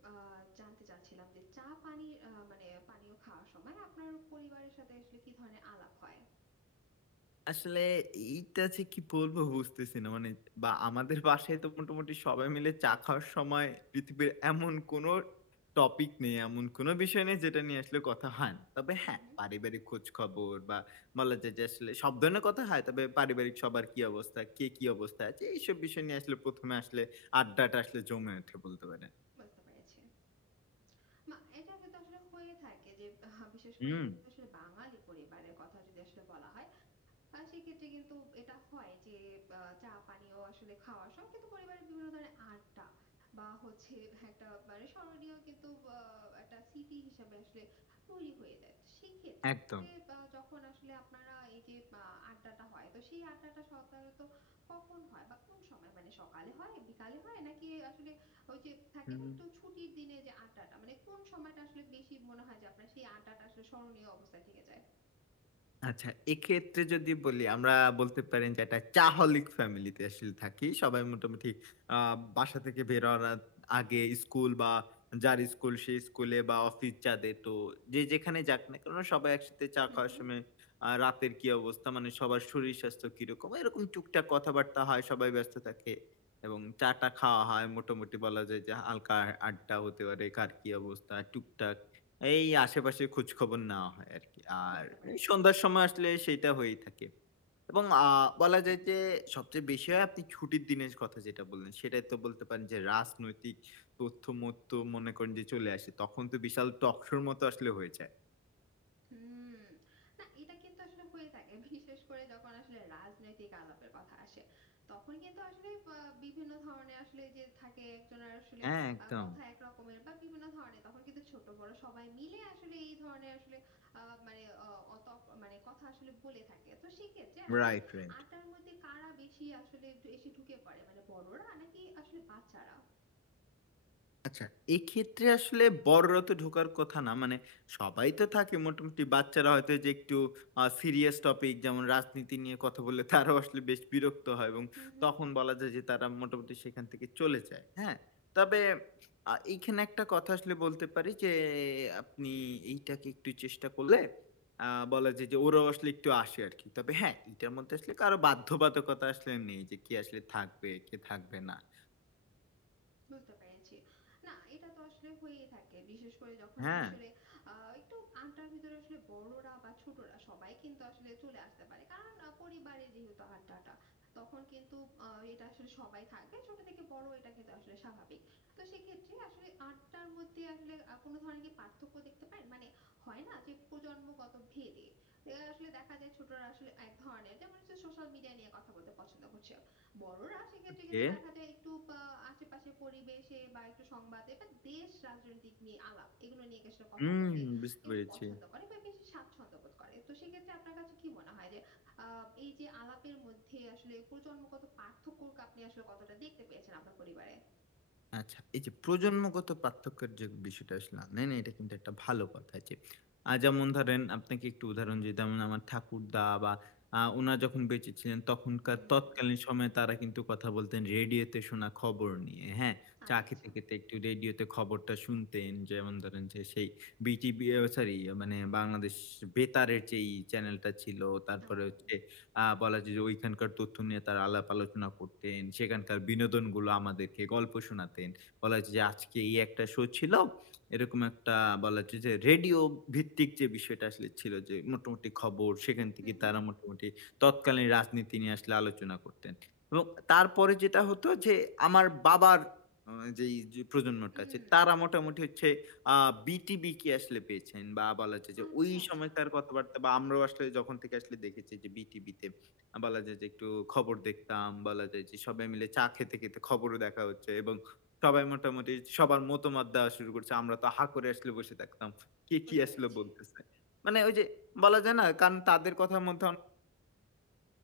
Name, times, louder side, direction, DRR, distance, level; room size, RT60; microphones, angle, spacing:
voice 1, 0.0-6.3 19.0-19.4 29.4-30.1 31.0-36.8 37.3-49.3 49.8-64.8 79.9-80.2 94.7-95.4 109.1-132.8 144.8-145.1 163.1-207.4 218.6-219.2 223.0-223.5 231.4-232.0 246.0-246.3 254.1-254.6 258.4-259.4 272.5-273.1, right 2 dB, 75° right, 3 dB, 3.0 m, -54 dB
voice 2, 7.5-15.2 15.8-20.8 21.1-27.1 27.3-29.1 33.8-34.1 49.4-49.9 59.1-59.3 65.8-71.5 71.9-73.4 73.7-74.8 75.1-80.4 80.8-82.9 83.2-86.0 86.4-91.8 92.2-94.2 94.5-97.1 97.7-103.5 104.0-108.1 118.6-119.4 127.5-128.1 134.3-137.4 137.7-140.3 140.6-144.7 145.0-146.9 147.2-148.0 148.4-148.8 149.3-154.1 154.6-160.8 161.0-161.6 166.6-166.9 190.9-191.2 197.0-198.4 208.1-208.2 208.5-209.7 210.0-212.4 213.3-216.6 216.9-222.8 223.1-223.2 223.7-238.1 238.4-240.3 240.7-249.4 249.7-252.5 252.9-254.1 254.5-255.6 255.9-262.3 262.7-267.7 268.0-271.9 272.3-273.1 273.8-274.3 274.6-276.4, left 6 dB, 85° left, 20 dB, 0.5 m, -32 dB
21.5 x 8.7 x 5.0 m, 0.65 s
head